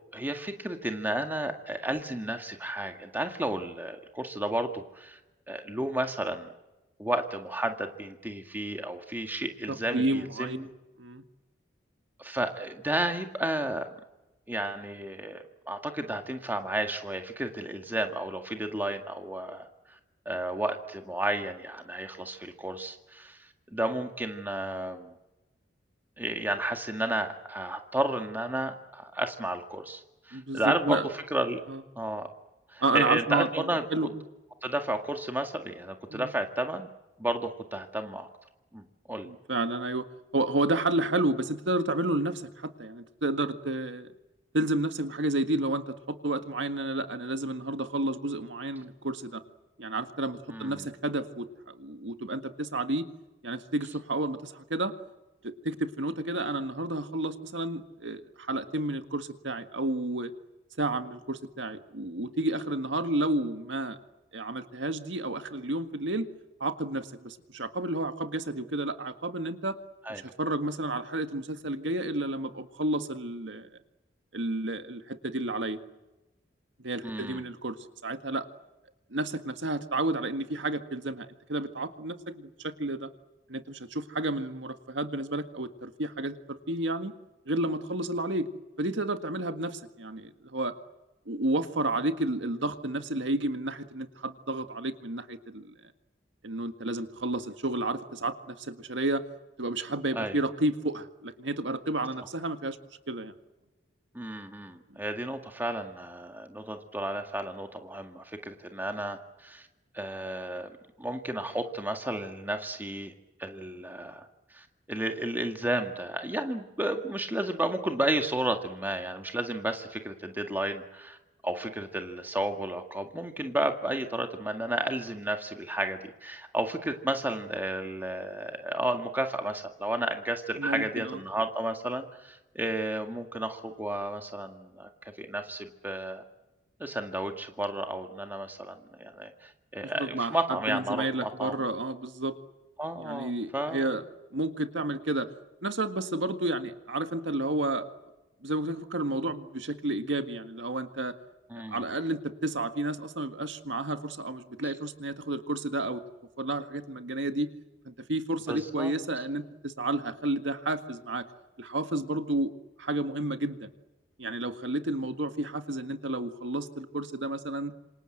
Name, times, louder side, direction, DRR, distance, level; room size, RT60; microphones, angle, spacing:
voice 1, 0.1-5.2 5.5-6.5 7.0-10.7 12.2-13.9 14.5-19.7 20.3-25.1 26.2-31.6 32.0-32.3 32.7-33.8 34.6-36.9 37.2-38.3 38.7-39.3 50.5-50.9 70.1-70.2 77.0-77.5 100.1-100.4 104.1-109.7 109.9-110.7 111.0-113.1 113.4-114.3 114.5-121.2 121.4-134.9 135.2-136.2 136.8-141.6 142.8-143.9 151.5-151.8 154.6-154.7 158.5-158.9, right 1 dB, 10° right, 5 dB, 1.9 m, -32 dB
voice 2, 9.9-10.6 11.0-11.2 30.3-31.1 31.7-31.8 32.8-34.1 36.1-36.3 39.3-40.1 40.3-44.1 44.5-49.4 49.8-51.5 51.7-53.1 53.4-54.9 55.4-60.3 60.8-64.0 64.3-66.3 66.6-69.8 70.4-73.7 74.3-75.8 76.8-77.8 78.0-78.5 79.1-83.1 83.5-87.1 87.5-88.5 88.8-90.7 91.3-95.7 96.4-99.2 99.6-102.8 103.1-103.3 130.6-131.2 139.9-142.3 143.0-144.0 144.3-145.3 145.6-147.9 148.4-151.2 151.7-156.0 156.4-157.5 157.9-161.3 161.6-162.5 162.8-163.7 164.2-167.7, right 2 dB, 85° right, 8 dB, 1.8 m, -31 dB
27.0 x 25.5 x 7.9 m, 1.0 s
head